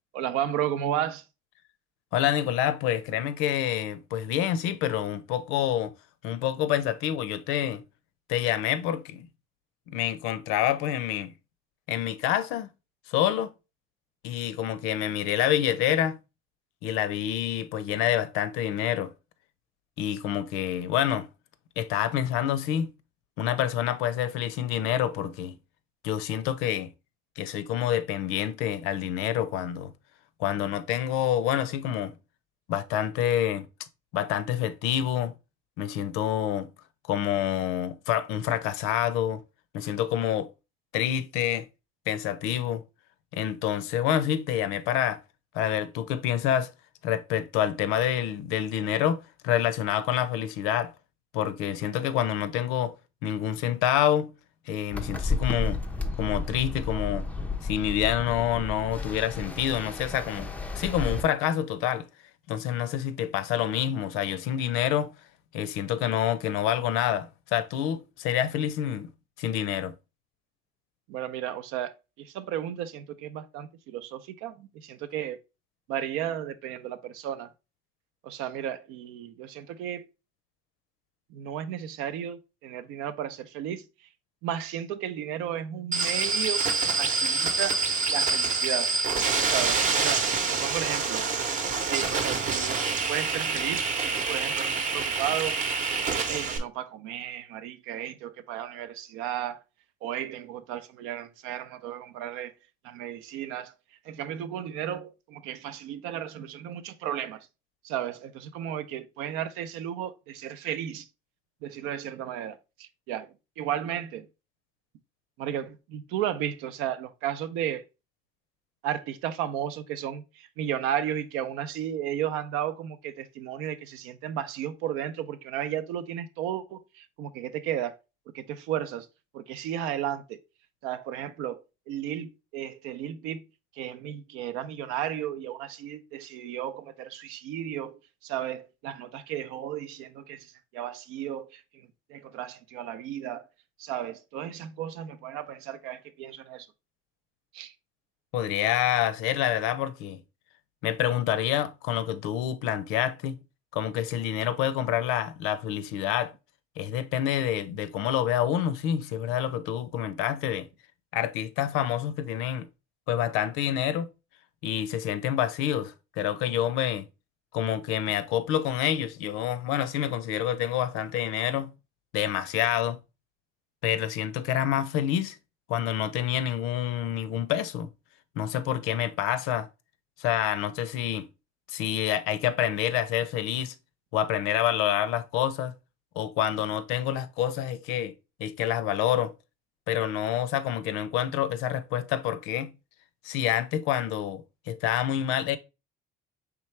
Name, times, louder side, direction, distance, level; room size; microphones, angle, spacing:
voice 1, 0.1-1.2 71.1-75.4 75.9-77.5 78.2-80.1 81.3-83.9 84.4-87.8 88.1-89.0 89.4-91.2 91.9-95.6 96.1-99.6 100.0-102.5 102.8-103.7 104.0-107.5 107.8-111.1 111.6-114.3 115.4-117.8 118.8-127.9 128.3-129.1 129.3-130.4 130.8-133.4 133.8-143.5 143.8-146.7 147.5-147.7, right 10 dB, 85° right, 0.6 m, -34 dB
voice 2, 2.1-5.9 6.2-7.8 8.3-9.3 9.9-11.3 11.9-12.7 13.1-13.5 14.2-16.2 16.8-19.1 20.0-21.3 21.8-22.9 23.4-25.6 26.0-26.9 27.4-29.9 30.4-32.1 32.7-33.7 34.1-35.3 35.8-36.7 37.1-39.4 39.7-40.5 40.9-41.7 42.1-42.8 43.3-45.2 45.5-46.7 47.0-50.9 51.3-52.9 53.2-54.3 54.7-55.8 56.2-57.3 57.6-62.1 62.5-65.1 65.5-69.1 69.4-69.9 148.3-150.2 150.8-153.4 153.7-156.3 156.8-160.7 161.1-162.7 163.1-164.1 164.6-167.0 167.5-171.7 172.1-173.0 173.8-175.4 175.7-177.9 178.4-179.7 180.2-181.3 181.7-183.7 184.1-185.7 186.2-188.1 188.4-189.3 189.9-192.7 193.2-195.6, left 11 dB, 85° left, 0.6 m, -27 dB
sound 1, 54.9-61.2, left 3 dB, 5° left, 0.4 m, -32 dB
sound 2, 85.9-96.6, right 4 dB, 40° right, 0.8 m, -26 dB
4.5 x 3.5 x 3.2 m
cardioid pair, 145°, 21 cm